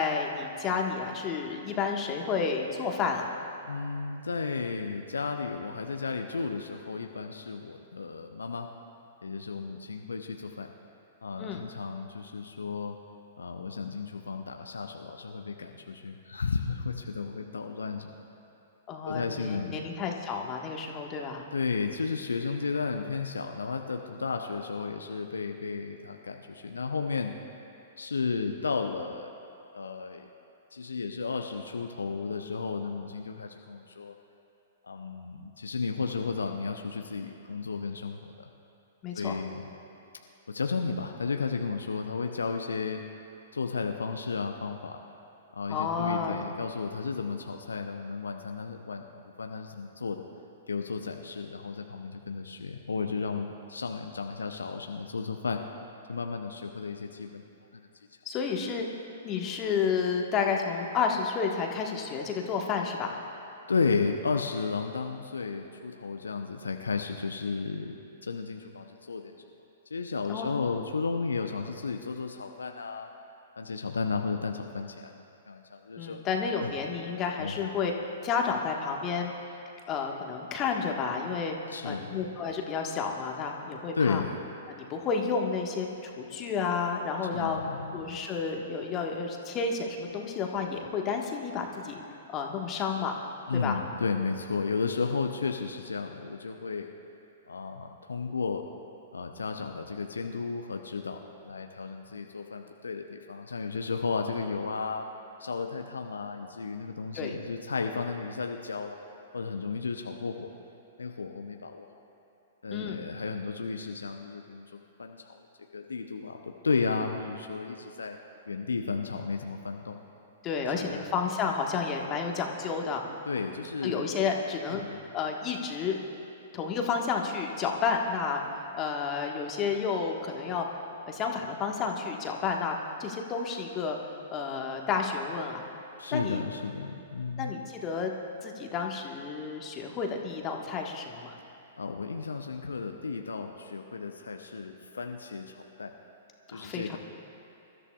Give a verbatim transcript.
在你家里啊，是一般谁会做饭啊？嗯，在家里我还在家里住的时候，一般是我的妈妈，也就是我母亲会去做饭。啊，经嗯。常就是说，啊，我想进厨房打个下手，老是会被赶出去，会觉得我会捣乱什么的，不呃，太喜欢。年年龄太小嘛，那个时候对吧？对，就是学生阶段偏小，然后在读大学的时候也是被被他赶出去。那后面是到了，呃，其实也是二十出头的时候，我的母亲就开始跟我说，嗯，其实你或迟或早你要出去自己工作跟生活的，没错。所以我教教你吧。她就开始跟我说，她会教一些做菜的方式啊、方法，啊，一些配哦。备，告诉我她是怎么炒菜的，晚餐她是晚午饭她是怎么做的，给我做展示，然后在旁边就跟着学，偶尔就让我上来掌一下勺什么，做做饭，就慢慢地学会了一些基本的烹饪的技巧。所以是你是大概从二十岁才开始学这个做饭是吧？对，二十郎当岁出头这样子才开始就是真的进厨房去做点什么。其实小的时候，哦。初中也有尝试自己做做炒饭啊，番茄炒蛋呐，或者蛋炒番茄啊，开玩笑，有时候嗯，但那种年龄应该还是会家长在旁边，呃，可能看着吧。因为，呃，你那个时候是。还是比较小嘛，那也会怕，对。呃，你不会用那些厨具啊，然后要是。如果是有要要切一些什么东西的话，也会担心你把自己，呃，弄伤嘛，对吧？嗯，对，没错。有的时候确实是这样的，我就会，啊，通过，呃，家长的这个监督和指导来调整自己做饭不对的地方。像有些时候啊，这个油啊，烧得太烫啊，以至于那个东西就对。菜一放下去一下就焦，或者很容易就是炒过火，那个火候没把握好。呃，还有很多注意事项，就是比如说翻炒的这个力度啊不对啊，或者说一直在原地翻炒，没怎么翻动，对，而且那个方向好像也蛮有讲究的。对，就有一是些只能，呃，一直同一个方向去搅拌，那，呃，有些又可能要，呃，相反的方向去搅拌，那这些都是一个，呃，大学问啊。那是的是你的，那你嗯。记得自己当时学会的第一道菜是什么吗？啊，我印象深刻的第一道学会的菜是番茄炒蛋，就啊，是这个非常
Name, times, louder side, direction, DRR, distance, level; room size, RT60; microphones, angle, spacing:
voice 1, 0.0-3.3 11.4-11.6 18.9-21.5 39.0-39.3 45.7-46.4 58.2-58.9 59.2-63.2 70.3-70.6 76.0-77.9 78.2-79.3 79.9-81.6 81.8-84.2 84.7-87.6 87.9-92.0 92.3-93.2 93.6-93.8 107.1-107.4 112.7-113.0 120.4-123.0 123.8-124.8 125.1-126.0 126.5-130.6 131.1-134.0 134.3-135.6 136.1-136.4 137.4-138.1 138.4-141.3 146.5-147.0, left 5 dB, 25° left, 1 dB, 1.5 m, -31 dB
voice 2, 3.7-8.7 9.2-10.7 11.2-13.0 13.4-18.2 19.1-19.9 21.5-27.3 28.0-29.3 29.7-30.3 30.7-34.2 34.8-38.3 39.2-39.6 40.5-43.0 43.5-45.0 45.5-49.1 49.4-50.3 50.7-55.6 56.1-57.4 57.7-57.9 63.7-68.0 68.2-69.4 69.9-73.1 73.6-75.1 75.5-76.2 76.6-76.7 77.4-77.6 81.7-82.2 83.9-84.4 87.3-88.0 93.5-96.9 97.5-98.6 99.1-105.1 105.4-109.0 109.3-110.5 111.0-111.9 112.6-115.2 115.7-118.2 118.5-120.0 120.8-121.1 123.3-124.1 124.7-125.0 136.0-137.6 141.8-145.9 146.5-147.0, left 4 dB, 70° left, 4 dB, 0.7 m, -33 dB
26.5 x 13.5 x 2.4 m, 2.8 s
figure-of-eight pair, 110°, 0 cm